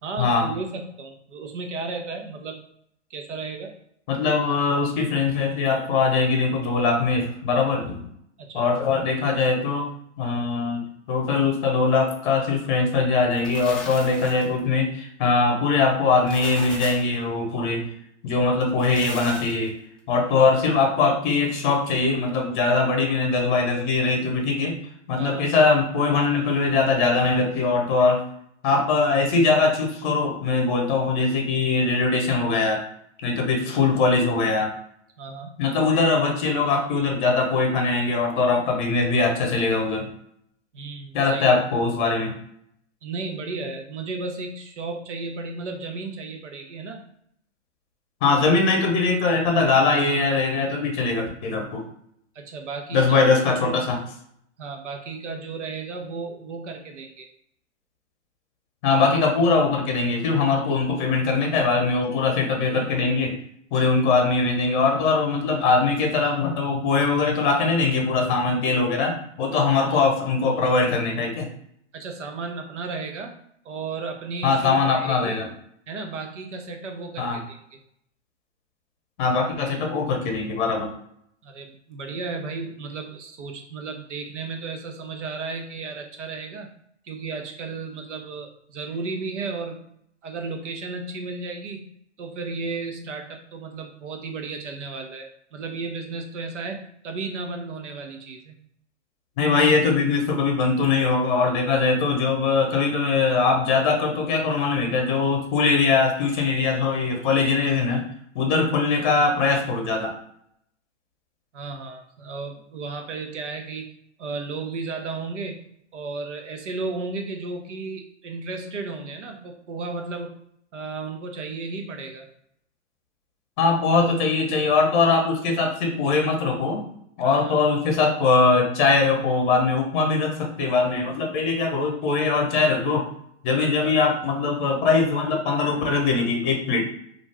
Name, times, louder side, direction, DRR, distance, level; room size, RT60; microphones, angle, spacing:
voice 1, 0.0-2.6 3.1-3.7 8.4-8.7 25.2-25.5 33.6-33.8 35.2-35.6 40.7-41.4 43.0-47.0 52.3-53.2 53.6-53.9 54.6-57.3 69.5-70.0 71.9-73.3 73.6-75.4 75.9-77.8 81.4-86.7 87.0-89.8 90.2-91.9 92.2-98.6 111.5-113.9 114.2-115.6 115.9-120.3 120.7-122.3 127.2-127.5 133.6-133.9, right 4 dB, 75° right, 4 dB, 0.7 m, -34 dB
voice 2, 4.1-8.1 8.5-9.9 10.2-17.9 18.2-19.8 20.1-24.8 25.1-28.2 28.6-32.8 33.2-34.7 35.6-40.1 41.1-42.3 48.2-51.8 52.9-54.0 58.8-63.4 63.7-71.5 74.4-75.5 77.2-77.4 79.2-80.9 99.4-108.0 108.3-110.1 123.6-126.9 127.2-133.0 133.4-136.8, left 4 dB, 40° left, 3 dB, 0.8 m, -21 dB
sound 1, 13.1-14.6 16.0-17.1 18.7-19.7, left 2 dB, ahead, 0.5 m, -38 dB
2.5 x 2.3 x 3.3 m, 0.70 s
hypercardioid pair, 135°, 36 cm